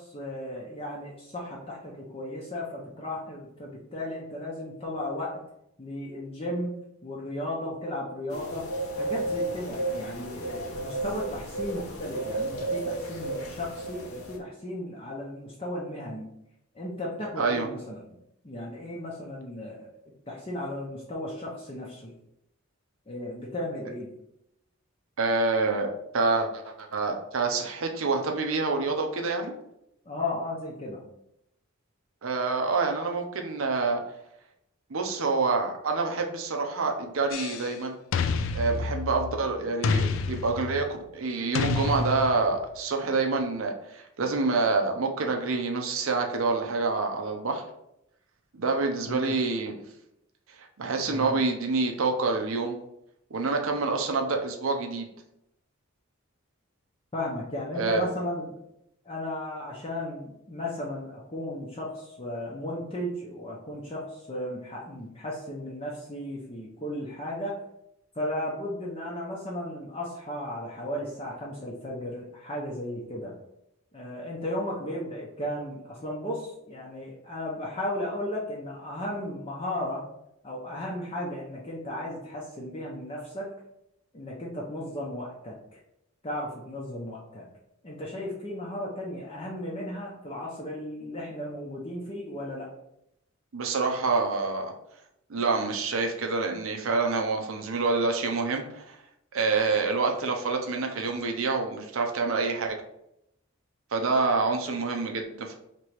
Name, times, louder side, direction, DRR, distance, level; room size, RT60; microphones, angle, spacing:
voice 1, 0.0-5.4 5.8-6.8 7.0-8.7 9.0-16.3 16.7-18.1 18.4-19.9 20.3-22.1 23.1-24.1 30.1-31.0 49.1-49.3 51.1-51.4 57.1-58.6 59.0-67.6 68.1-73.3 73.9-80.0 80.4-83.5 84.1-85.8 86.2-87.4 87.8-92.7, left 1 dB, 25° left, -4 dB, 0.6 m, -35 dB
sound 1, 8.3-14.4, right 2 dB, 85° left, 0.7 m, -33 dB
voice 2, 17.4-17.7 25.2-29.5 32.2-34.0 34.9-37.9 38.5-47.6 48.5-49.7 50.6-52.8 53.3-55.1 57.8-58.1 93.5-94.7 95.3-99.0 99.3-102.8 103.9-105.5, right 3 dB, 75° right, 3 dB, 0.6 m, -27 dB
sound 2, 37.3-37.7 38.1-39.4 39.8-40.9 41.5-42.6, left 4 dB, 65° left, 0.3 m, -28 dB
3.0 x 3.0 x 4.6 m, 0.81 s
head